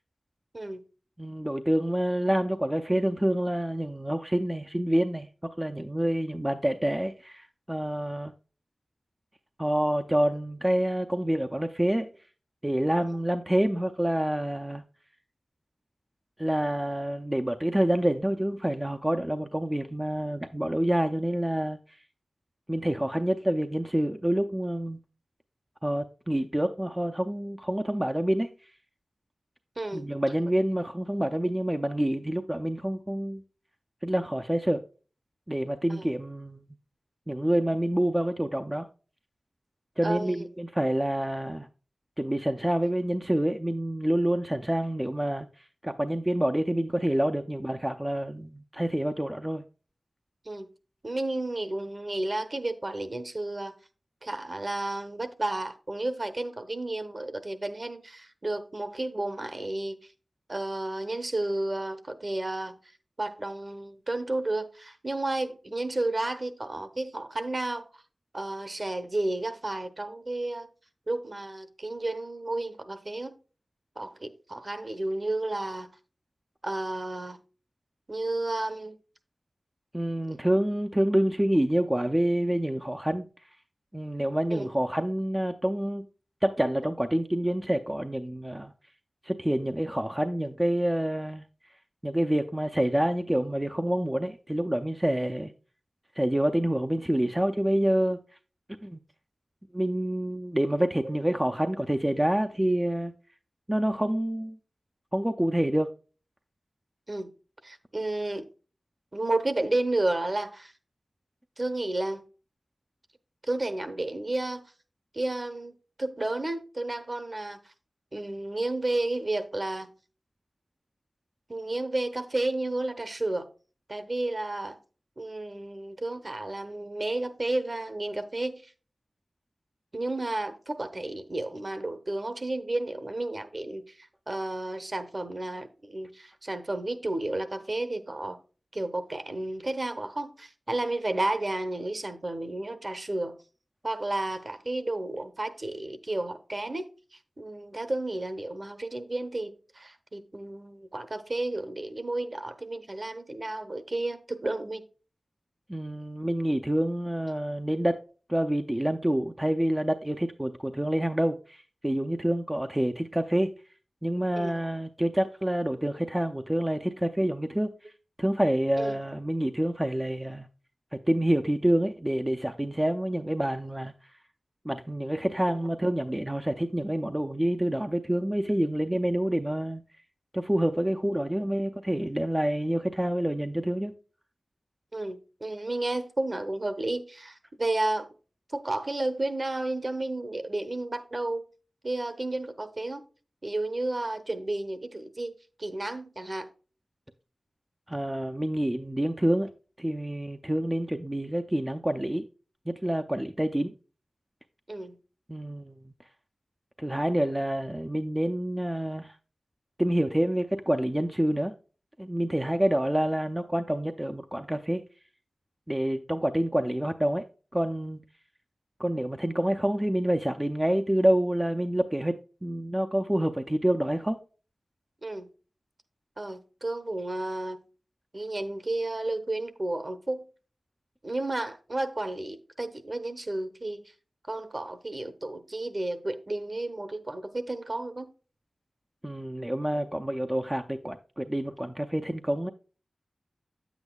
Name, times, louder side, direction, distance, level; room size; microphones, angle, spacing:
voice 1, 1.2-8.3 9.6-12.1 12.6-14.8 16.4-21.8 22.7-25.0 25.8-28.5 29.9-33.4 34.0-34.8 35.5-36.6 37.3-38.9 40.0-41.7 42.2-45.5 45.8-49.6 79.9-83.3 83.9-86.1 86.4-88.7 89.2-91.4 92.0-95.5 96.2-98.2 98.8-99.0 99.7-103.1 103.7-104.6 105.1-105.9 155.7-158.0 158.3-163.5 164.0-167.7 168.2-170.5 171.1-173.9 174.6-179.8 180.3-183.9 197.9-199.5 199.8-202.2 202.7-203.7 205.3-205.9 206.8-209.2 209.8-211.5 212.0-214.8 215.7-217.3 217.5-218.0 218.8-222.2 222.4-224.2 239.0-242.5, right 1 dB, 15° right, 0.5 m, -27 dB
voice 2, 29.8-30.1 35.9-36.1 40.0-40.5 50.4-50.7 51.0-53.7 54.2-60.0 60.5-62.7 63.2-68.0 68.3-70.7 71.1-73.3 74.0-75.9 76.6-77.4 78.1-79.0 80.3-80.4 84.5-84.7 107.1-107.3 107.6-108.5 109.1-110.7 111.6-112.2 113.4-114.6 115.1-115.7 116.0-117.6 118.1-119.9 121.5-123.5 123.9-124.8 125.2-128.7 129.9-138.4 138.7-143.4 143.8-154.8 164.4-164.7 168.8-169.0 184.9-188.1 188.5-191.4 191.8-193.0 193.4-195.3 195.6-196.5 204.7-205.0 225.0-225.3 226.2-227.6 228.1-230.2 231.0-233.8 234.3-238.1, right 2 dB, 40° right, 0.9 m, -32 dB
9.5 x 8.1 x 2.3 m
wide cardioid pair, 85°, 0 cm